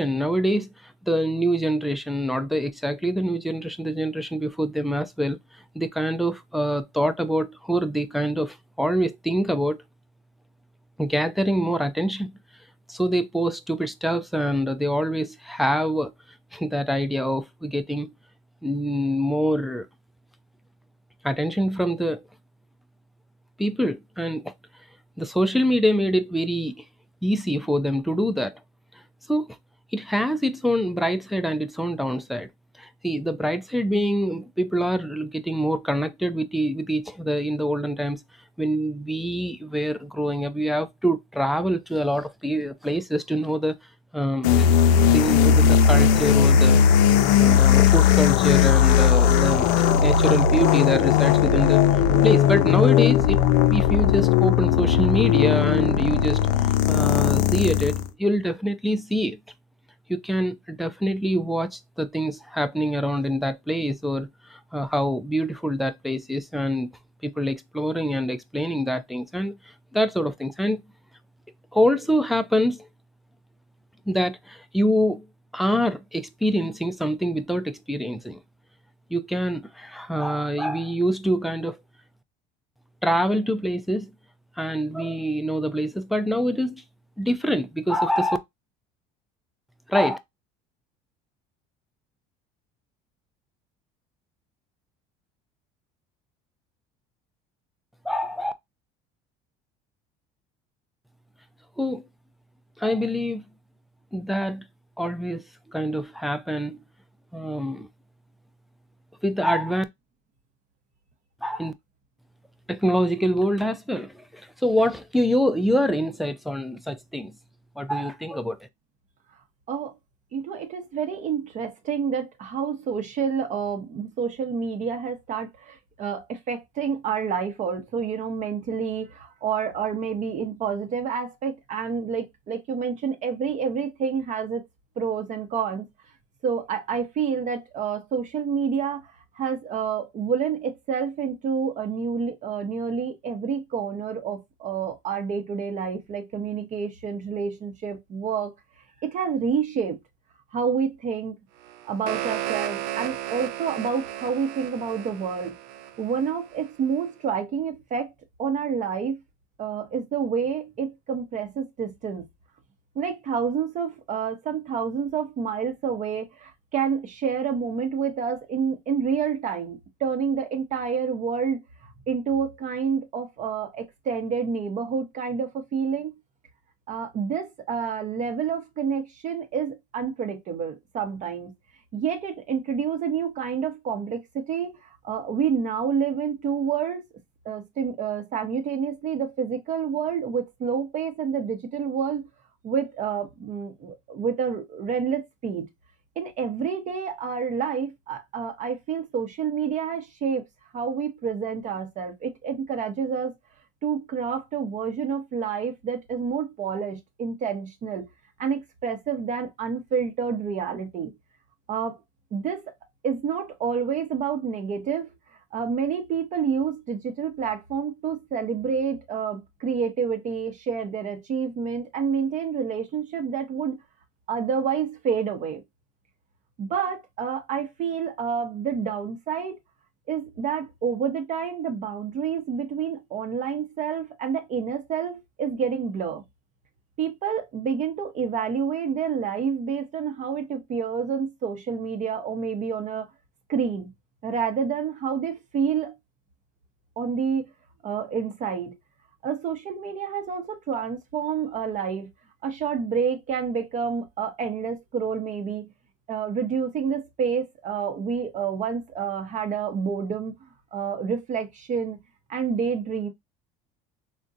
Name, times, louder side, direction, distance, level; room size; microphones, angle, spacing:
voice 1, 0.0-5.4 5.7-9.8 11.0-12.3 12.9-16.1 16.5-18.1 18.6-19.9 21.2-22.2 23.6-24.5 25.2-26.8 27.2-28.6 29.3-29.6 29.9-32.5 32.8-38.2 38.6-43.7 44.1-44.7 45.1-46.8 47.4-51.8 52.2-53.4 53.7-59.4 60.1-66.9 67.2-70.8 71.7-72.9 74.1-75.3 75.5-78.4 79.1-81.8 83.0-84.1 84.6-86.8 87.2-88.4 89.9-90.2 98.0-98.5 101.8-102.1 102.8-103.4 104.1-104.6 105.0-105.4 105.7-106.8 107.3-107.9 109.2-109.8 111.4-111.7 112.7-117.3 117.8-118.6, equal, ahead, 0.3 m, -25 dB
sound 1, 44.4-58.1, left 8 dB, 80° left, 0.4 m, -18 dB
voice 2, 120.3-134.6 135.0-135.8 136.4-148.5 149.0-150.0 150.5-151.3 151.9-155.6 156.0-158.1 158.4-159.2 159.6-162.3 163.0-171.6 172.1-176.1 176.9-181.5 181.9-184.7 185.0-187.1 187.4-192.2 192.6-195.7 196.2-200.4 200.7-203.3 203.8-208.1 208.4-211.1 211.7-212.0 212.3-212.7 213.0-215.1 215.5-223.8 224.3-225.6 226.6-229.6 230.1-236.2 237.0-243.1 243.5-243.9 244.2-245.9 247.0-247.4 247.8-248.8 249.2-252.1 252.4-255.7 256.1-260.3 260.7-262.0 262.3-263.1, right 7 dB, 45° right, 0.7 m, -28 dB
sound 2, 151.7-156.7, right 13 dB, 75° right, 0.4 m, -34 dB
3.6 x 2.2 x 2.6 m
supercardioid pair, 115°, 18 cm